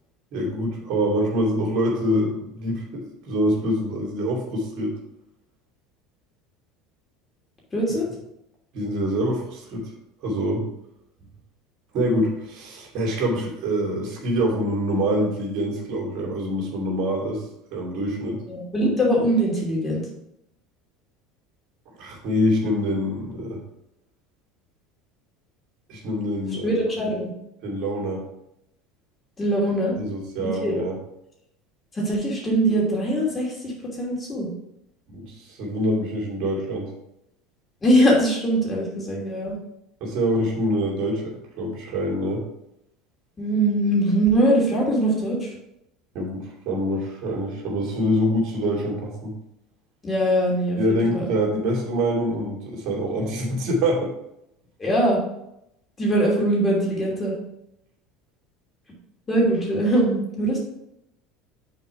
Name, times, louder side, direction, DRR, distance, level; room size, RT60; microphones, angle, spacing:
voice 1, 0.3-5.0 8.7-9.8 10.2-10.7 11.9-17.4 17.7-18.4 22.0-23.6 25.9-26.8 27.6-28.2 30.0-31.0 35.1-36.9 40.0-41.3 41.6-42.4 46.1-49.4 50.8-54.1, equal, 60° right, -2 dB, 2.5 m, -25 dB
voice 2, 7.7-8.1 18.5-20.0 26.6-27.3 29.4-29.9 30.6-30.8 31.9-33.7 34.0-34.5 37.8-39.6 43.4-45.4 50.0-51.3 54.8-55.2 56.0-57.3 59.3-60.6, right 1 dB, 25° left, -3 dB, 2.8 m, -22 dB
6.8 x 4.3 x 4.7 m, 0.81 s
supercardioid pair, 95°, 0 cm